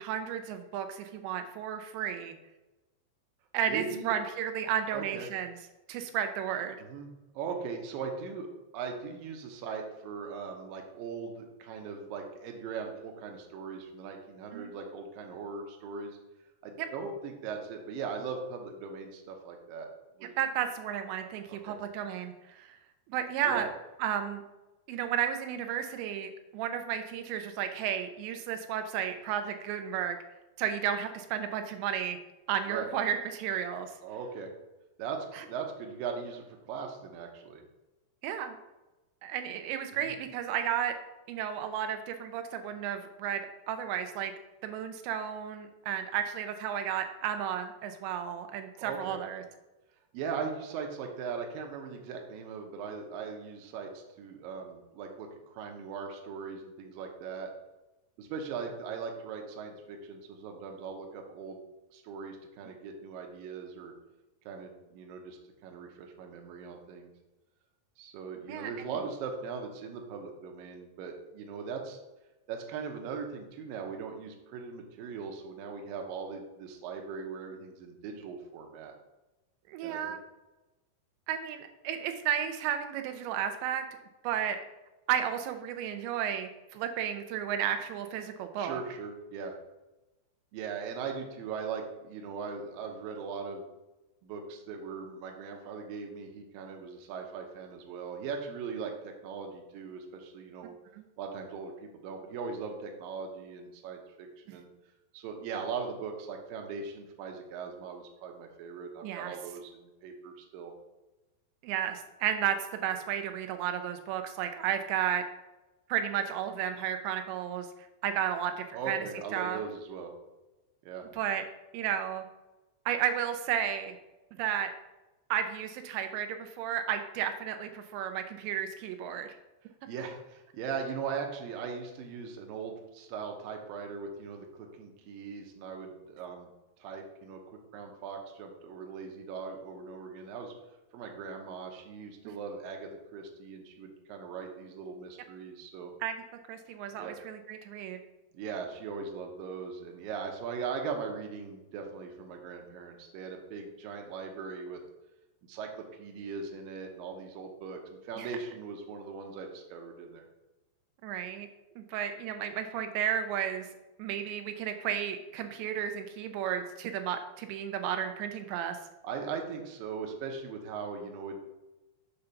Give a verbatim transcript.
hundreds of books if you want for free, and it's run Ooh, purely on okay. donations to spread the word. Mhm. Okay, so I do I do use the site for, um, like, old kind of, like, Edgar Allan Poe kinda stories from the nineteen hundreds, Mhm. like, old kinda horror stories. I Yep. don't think that's it, but, yeah, I love public domain stuff like that, where Yep, you that that's the word I wanted, thank you, Okay. public domain. But, yeah, Yeah. um, you know, when I was in university, one of my teachers was like, "Hey, use this website, Project Gutenberg, so you don't have to spend a bunch of money on your Right. required materials." Oh, okay. That's g that's good, you gotta use it for class then, actually. Yeah, and it it was Mhm. great because I got, you know, a lot of different books I wouldn't have read otherwise, like The Moonstone, and actually that's how I got Emma as well, and several Okay. others. Yeah, I use sites like that, I can't remember the exact name of it, but I I use sites to, um, like, look at crime noir stories and things like that. Especially, I like I like to write science fiction, so sometimes I'll look up old stories to kinda get new ideas or kinda, you know, just to kinda refresh my memory on things. So, you know, Yeah, there's a lot and of stuff now that's in the public domain, but, you know, that's that's kind of another thing too now, we don't use printed materials, so now we have all the this library where everything's in digital format, and I Yeah. think I mean, it it's nice having the digital aspect, but I also really enjoy flipping through an actual physical Sure, book. sure, yeah. Yeah, and I do too, I like you know, I I've read a lot of books that were my grandfather gave me, he kinda was a sci-fi fan as well. He actually really liked technology too, especially, you know, Mhm. a lot of times older people don't, but he always loved technology and science fiction, and so, yeah, a lot of the books, like Foundation from Isaac Asimov is probably my favorite, I've got all Yes. those in paper still. Yes, and that's the best way to read a lot of those books, like, I've got pretty much all of the Empire Chronicles, I've got a lot of different Okay, fantasy I love stuff. those as well. Yeah. But, you know, I I will say that I've used a typewriter before, I definitely prefer my computer's keyboard. Yeah, yeah, you know, I actually I used to use an old style typewriter with, you know, the clicking keys, and I would, um, type, you know, "Quick Brown Fox jumped over the lazy dog" over and over again. That was for my grandma, she used to love Agatha Christie, and she would kinda write these little Yep. mysteries, so Agatha Christie was yeah. always really great to read. Yeah, she always loved those, and yeah, so I got I got my reading definitely from my grandparents. They had a big giant library with encyclopedias in it and all these old books, and Foundation was one of the ones I discovered in there. Right, but, you know, my my point there was maybe we can equate computers and keyboards to the mo to being the modern printing press. I I think so, especially with how, you know, it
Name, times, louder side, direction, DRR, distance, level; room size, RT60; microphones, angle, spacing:
voice 1, 0.0-2.3 3.5-5.5 5.9-6.8 14.5-14.7 16.8-16.9 20.4-22.8 23.1-23.7 24.0-24.4 24.9-30.2 30.6-32.2 32.5-33.9 38.2-38.6 39.2-40.9 41.3-43.4 43.7-44.3 44.6-49.4 68.5-69.0 79.7-80.2 81.3-83.8 84.2-84.6 85.1-88.8 101.0-101.1 109.0-109.4 111.6-112.6 112.8-115.2 115.9-117.7 118.0-119.0 119.3-119.6 121.1-121.4 121.7-122.3 122.9-124.0 124.4-124.7 125.3-129.4 142.2-142.3 146.0-146.2 146.5-148.0 158.2-158.3 161.0-161.5 161.8-163.7 164.0-168.8, right 9 dB, 90° right, 7 dB, 2.9 m, -33 dB
voice 2, 3.6-4.2 4.9-5.3 6.8-7.1 7.3-8.5 8.7-16.2 16.6-19.9 20.2-20.4 21.5-21.8 23.4-23.7 32.7-32.9 34.0-34.5 35.0-37.6 39.9-40.1 48.8-49.2 50.1-57.5 58.2-61.6 61.9-63.9 64.5-67.1 68.0-72.0 72.5-78.9 79.8-80.2 88.6-89.5 90.5-93.6 94.2-100.8 101.2-104.7 105.1-110.7 118.7-120.1 120.8-121.0 129.8-136.5 136.8-140.5 140.9-145.9 146.9-147.2 148.3-154.8 155.5-160.3 169.0-171.5, right 5 dB, 70° right, 3 dB, 2.3 m, -39 dB
6.8 x 3.8 x 5.7 m, 1.0 s
omnidirectional pair, 5.0 m